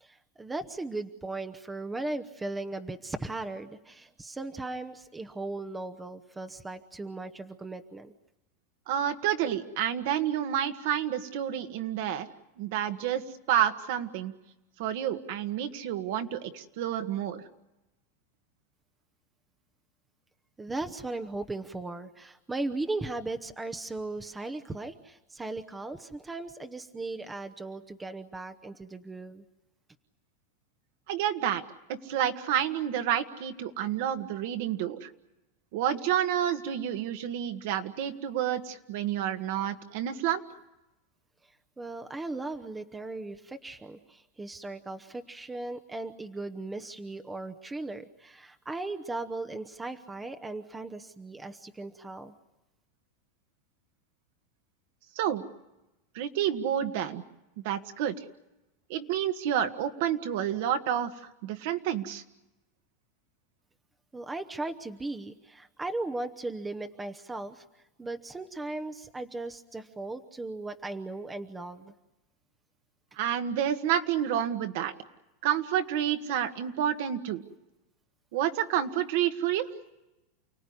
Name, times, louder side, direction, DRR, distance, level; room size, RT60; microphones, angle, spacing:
voice 1, 0.0-8.1 20.6-29.4 41.8-52.4 64.1-67.6 68.0-71.9, right 2 dB, 10° right, 7 dB, 0.9 m, -37 dB
voice 2, 8.9-12.3 12.6-13.2 13.5-14.3 14.8-17.4 31.1-31.6 31.9-35.1 35.7-40.4 55.1-55.4 56.1-57.2 57.6-58.2 58.9-62.2 73.2-74.9 75.4-77.4 78.3-79.7, right 10 dB, 60° right, 8 dB, 1.7 m, -29 dB
29.5 x 18.5 x 9.7 m, 0.97 s
supercardioid pair, 155°, 0 cm